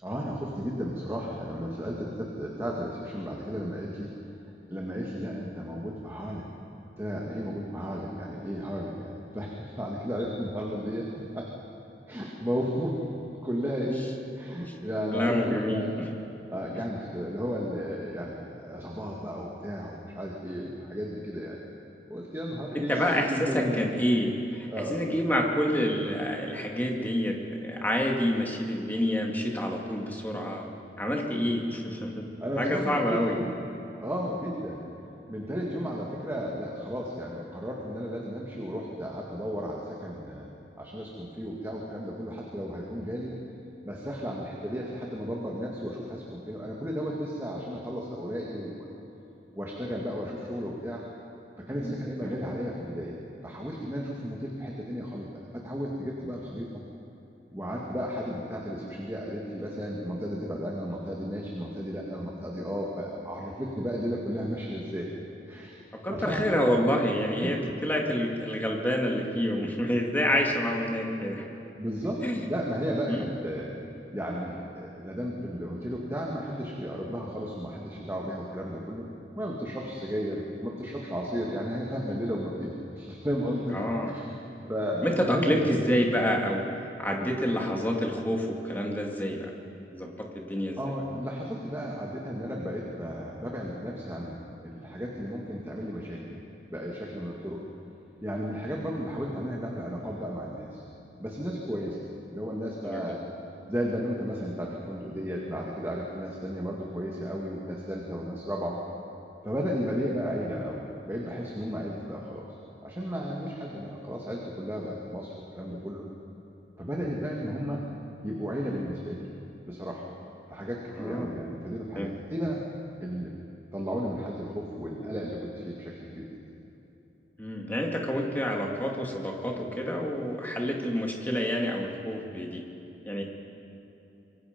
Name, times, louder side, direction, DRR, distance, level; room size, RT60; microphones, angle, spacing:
voice 1, 0.0-4.1 4.7-6.5 7.0-11.5 12.1-13.0 13.4-14.1 14.4-16.0 16.5-21.6 22.1-23.8 24.7-25.0 32.4-33.5 34.0-34.8 35.3-40.5 40.7-43.3 43.8-48.9 49.5-51.0 51.6-53.1 53.4-55.3 55.5-56.8 57.5-65.1 65.5-65.8 66.1-66.5 67.4-67.7 71.8-73.7 74.1-79.1 79.4-83.8 84.0-84.3 84.7-85.6 87.1-87.3 90.8-96.2 96.7-97.6 98.2-100.8 101.2-102.0 102.3-103.2 103.7-108.8 109.4-112.5 112.8-116.0 116.8-117.9 118.2-119.2 119.7-120.1 120.5-122.7 123.0-123.3 123.7-126.4, equal, 15° right, -3 dB, 2.1 m, -34 dB
voice 2, 15.1-16.1 22.7-30.7 31.0-32.3 32.6-33.4 51.8-51.9 52.2-52.3 66.0-71.4 72.2-72.4 73.1-73.3 82.1-82.2 83.7-84.1 85.0-86.7 87.0-89.5 89.9-90.8 102.8-103.2 117.5-117.8 120.9-121.3 122.0-122.1 127.4-132.6 133.1-133.2, equal, 10° left, 0 dB, 2.3 m, -28 dB
26.0 x 23.0 x 5.3 m, 2.9 s
head